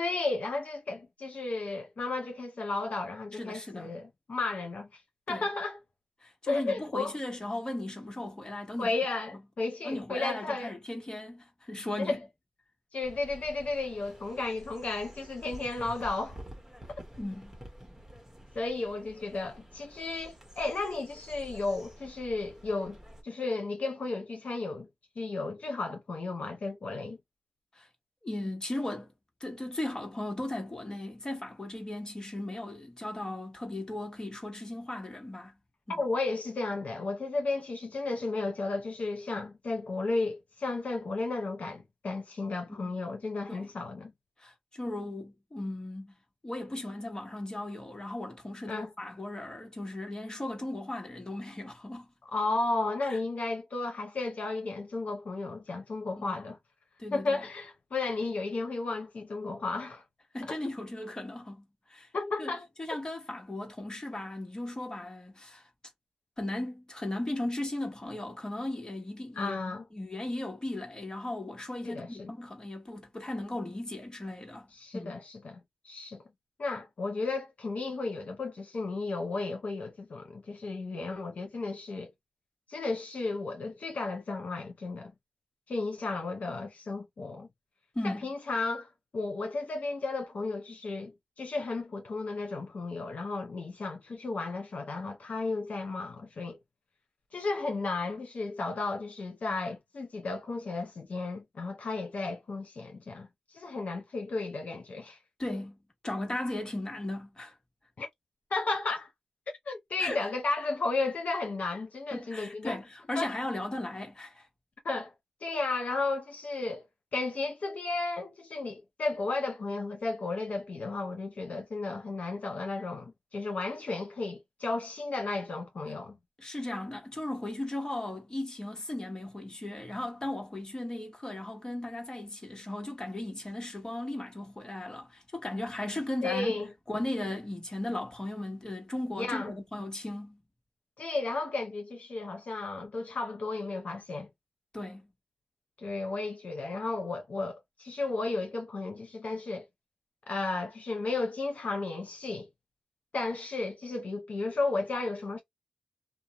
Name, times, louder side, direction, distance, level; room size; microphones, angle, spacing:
voice 1, 0.0-5.0 5.3-5.8 6.5-7.2 8.8-10.7 12.0-12.2 12.9-16.4 18.5-23.0 23.2-24.9 25.2-27.2 35.9-44.1 48.7-48.9 52.3-56.6 57.1-60.0 60.5-60.6 62.1-63.0 69.4-69.9 71.8-72.3 74.7-75.6 75.8-76.2 76.6-82.1 82.7-85.1 85.7-87.5 88.0-88.9 89.1-96.6 97.3-105.2 108.0-108.1 108.5-109.1 109.7-112.8 113.1-113.3 114.8-115.1 115.4-116.8 117.1-126.2 136.2-136.7 139.2-139.5 141.0-144.3 145.8-149.7 150.3-152.5 153.1-155.4, left 3 dB, 80° left, 0.7 m, -33 dB
voice 2, 3.3-3.9 5.3-5.5 6.2-9.0 9.8-12.2 17.2-17.6 27.8-27.9 28.2-29.1 29.4-35.5 42.7-42.9 43.5-43.7 44.4-46.1 46.4-52.1 53.1-53.2 56.2-56.3 57.0-57.4 60.3-62.1 62.4-65.6 66.4-69.6 69.9-74.7 74.9-75.1 87.9-88.3 105.4-105.8 106.0-107.5 110.0-110.2 112.1-114.5 126.4-136.6 136.9-140.4 144.7-145.1, left 1 dB, 30° left, 1.2 m, -37 dB
sound 1, 13.0-23.2, equal, 15° right, 1.0 m, -50 dB
2.5 x 2.1 x 2.9 m
wide cardioid pair, 70°, 2 cm